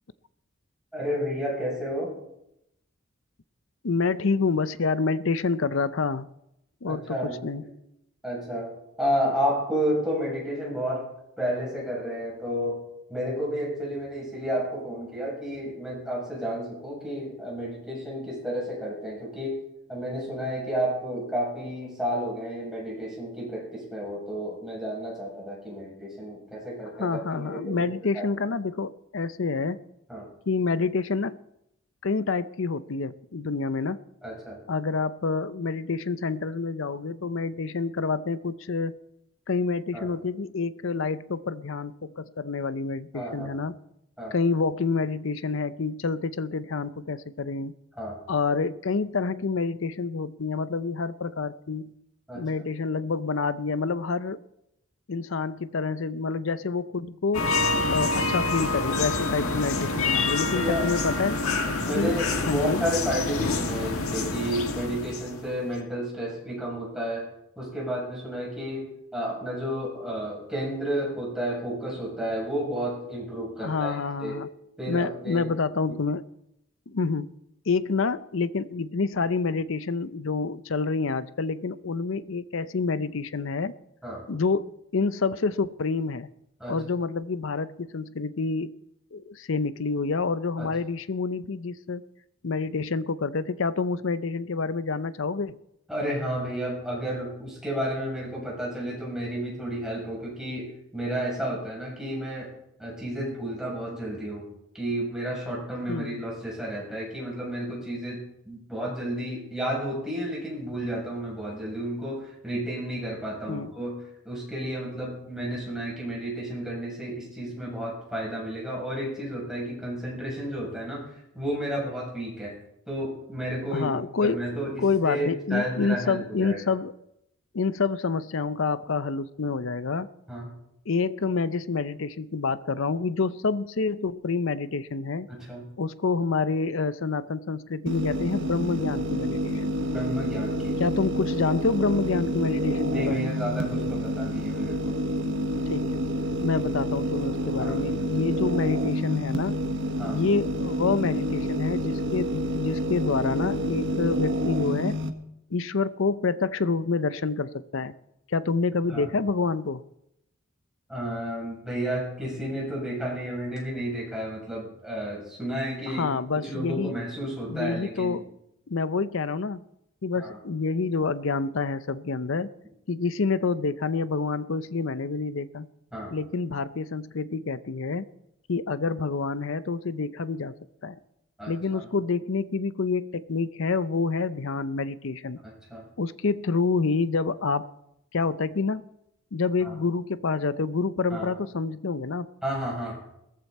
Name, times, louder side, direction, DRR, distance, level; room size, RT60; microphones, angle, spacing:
voice 1, 0.9-2.1 6.9-7.7 8.2-11.1 11.4-12.8 13.1-19.6 19.9-28.3 30.1-30.3 34.2-34.6 39.9-40.1 43.1-43.6 44.2-44.4 48.0-48.2 52.3-52.4 60.5-60.9 61.8-67.3 67.6-74.4 74.8-75.5 84.0-84.2 86.6-86.8 90.6-90.7 95.9-102.5 102.8-104.5 104.7-121.1 121.3-122.5 122.9-123.9 124.2-126.6 130.3-130.5 135.3-135.6 139.9-140.7 142.9-145.0 147.6-148.0 150.0-150.2 158.9-159.1 160.9-166.1 166.4-168.2 170.2-170.4 175.9-176.1 181.4-181.9 185.4-185.8 189.6-189.7 191.1-191.3 192.4-193.0, equal, 5° right, -5 dB, 7.3 m, -31 dB
voice 2, 3.8-6.3 6.8-7.6 27.0-29.8 30.5-31.4 32.0-34.0 34.7-38.9 39.5-43.8 44.3-47.7 48.3-51.9 52.3-54.4 55.1-57.5 57.9-61.4 62.0-62.1 62.5-62.9 73.6-74.5 74.9-76.3 76.9-77.3 77.7-83.7 84.3-86.3 86.7-88.7 89.1-92.0 92.4-95.6 105.9-106.2 113.5-113.7 123.7-124.4 124.8-126.9 127.5-130.1 130.9-135.3 135.8-139.7 140.8-143.4 145.7-146.0 146.4-149.6 150.0-155.0 155.5-157.9 158.3-159.8 165.9-167.0 167.5-168.3 168.7-169.6 170.0-172.5 172.9-175.7 176.1-178.1 178.5-180.5 180.8-181.0 181.5-185.4 186.0-187.7 188.1-188.8 189.3-192.3, left 4 dB, 65° left, 15 dB, 0.6 m, -27 dB
sound 1, 57.3-65.7, left 3 dB, 85° left, 1.7 m, -27 dB
sound 2, 137.9-155.1, equal, 60° right, 1.2 m, -28 dB
17.5 x 14.5 x 4.3 m, 0.79 s
head